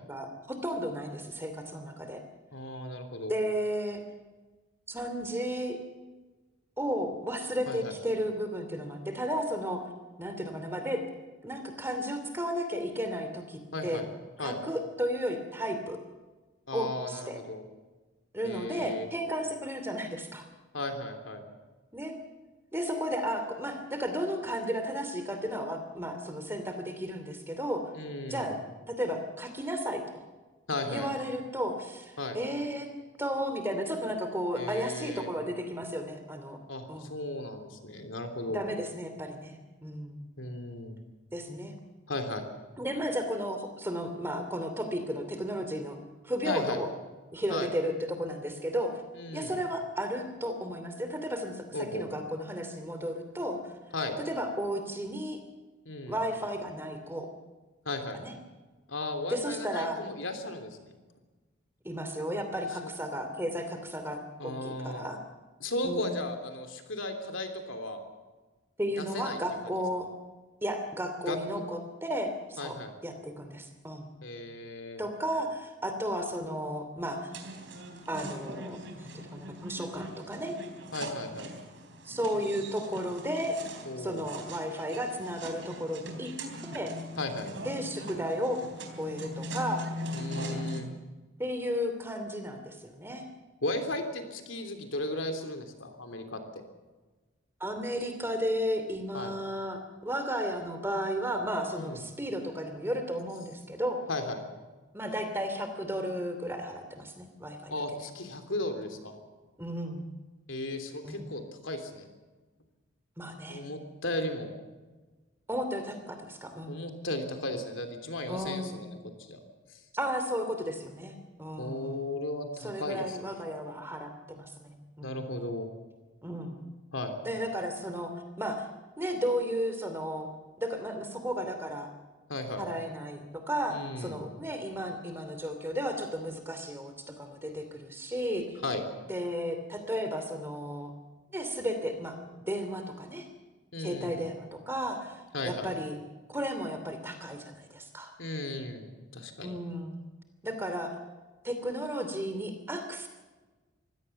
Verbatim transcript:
がほとんどないんです、生活の中で。ああ、なるほど。で、漢字を忘れてきてはいはい。る部分っていうのもあって、ただその、なんていうのかな、まあで、なんか漢字を使わなきゃいけない時っはいはい。て、書はい。くというよりタイプをああ、なるほど。してるので、ええ変換してくれるじゃないですか。はいはいはい。ね。で、そこで、あ、こまあ、だからどの漢字が正しいかっていうのは、わまあ、その選択できるんですけど、うじん。ゃあ、例えば書きなさいとはいはい。言われると、はい。えーっと、みたいな、ちょっとなんかこう、怪しいところが出てきますよね。あの、うあ、そん。うなんですね。なるほど。ダメですね、やっぱりね。うん。うん。ですね。はいはで、まあ、じゃあ、この、その、まあ、このトピックのテクノロジーの不い。はいはい。平等を広げてはい。るってとこなんですけど、いや、それうん。はあると思います。で、例えばそのささっきのほうほ学校の話に戻ると、う。はい。例えばお家に うん。Wi-Fi がない子はいはい。とかね。ああ、で、そ Wi-Fi がない子したら、もいらっしゃるんですね。いますよ。やっぱり格差が、経済格差が大きいかああ、ら。そういう子はじゃあ、あうん。の、宿題、課題とかはっていうの出せないっていうは学感じですか？校、いや、学校に学校残って、はいはそう、やっていくんです。うん。い。えとか、あとはその、まあ、あの、なんていうのかな、図書館とかね。ー、はいはいはい。そういうところで、おその お。Wi-Fi がつながるところに行って、はいはい。で、宿題を終えるとか、うーん。っていう感じなんですよね。Wi-Fi って月々どれぐらいするんですか？アメリカって。アメリカではい。今、我が家の場合は、まあ、そのうん。スピードとかにもよると思うんですけど、はいはい。まあ、だいたいひゃくドルぐらい払ってますね。Wi-Fi だけああ、月で。ひゃくドルですか？うん。ええー、それ結構高いですね。まあね。思ったよりも、思ったより高かったですか？うん。思ったより高いですね。だっていちまんよんせんえんですもんね、こっちじゃ。ああ、そういうことですよね。うん。これはそれぐらい高いですね。我が家は払ってますね。うなるほん。ど。うん。で、はだからその、まあ、ね、どういう、その、だから、まあ、そこがだから、い。はいは払えないとい。か、そのうん。ね、今、今の状況ではちょっと難しいお家とかも出てくるし、はい。で、例えばその、ね、すべて、まあ、電話とかね、う携帯電話ん。とか、やっぱはいはい。り、これもやっぱり高いじゃないですか。うん。確かうに。ん。だから、テクノロジーにアクセ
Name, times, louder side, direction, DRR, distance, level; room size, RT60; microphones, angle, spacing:
voice 1, 0.1-2.2 3.3-4.0 4.9-5.8 6.8-9.8 10.2-11.0 11.4-14.0 14.4-16.0 16.7-17.4 18.3-20.4 21.9-22.2 22.7-27.9 28.3-28.5 28.9-30.0 30.9-32.9 33.2-36.6 36.9-37.1 38.5-40.3 41.3-41.7 42.8-46.0 46.2-46.9 47.3-49.0 49.3-53.6 54.3-55.4 56.1-57.3 58.2-58.3 59.3-60.0 61.8-65.2 65.8-66.0 68.8-70.1 70.6-72.7 73.0-74.1 75.0-77.3 78.1-80.5 82.0-83.6 84.0-86.3 86.6-86.9 87.6-88.6 89.0-89.9 91.4-93.3 97.6-104.0 104.9-107.7 109.6-110.0 111.0-111.3 113.2-113.6 115.5-116.8 118.3-118.8 119.9-122.1 122.6-125.2 126.2-126.7 127.2-128.7 129.0-130.3 130.6-131.9 132.6-138.6 139.1-140.9 141.3-142.2 142.5-143.3 143.8-146.0 146.3-148.1 149.4-149.9 150.4-151.0 151.4-153.1, equal, 10° right, 7 dB, 2.7 m, -34 dB
voice 2, 2.5-3.3 7.7-7.9 13.7-14.1 14.4-14.6 16.7-17.6 18.4-19.1 20.7-21.4 27.9-28.6 30.7-31.1 32.2-32.4 34.6-35.3 36.7-38.6 40.4-41.0 42.1-42.5 46.4-46.8 47.5-47.7 49.1-49.6 51.7-52.1 53.9-54.2 55.8-56.2 57.8-58.2 58.9-61.0 64.4-65.0 65.6-68.0 69.0-69.4 71.3-71.4 72.6-72.9 74.2-75.0 80.9-81.5 83.8-84.3 87.2-87.5 90.1-90.9 93.6-96.6 99.1-99.4 101.7-102.0 104.1-104.5 107.7-109.2 110.5-112.1 113.5-114.5 116.7-119.4 119.7-119.8 121.6-123.2 125.0-125.7 126.9-127.2 132.3-132.7 133.7-134.2 138.6-138.8 143.7-144.2 145.3-145.7 148.2-148.9 149.1-149.5, left 2 dB, 85° left, 6 dB, 3.3 m, -35 dB
sound 1, 77.3-90.8, equal, 70° right, 3.7 m, -41 dB
24.5 x 16.5 x 7.0 m, 1.3 s
head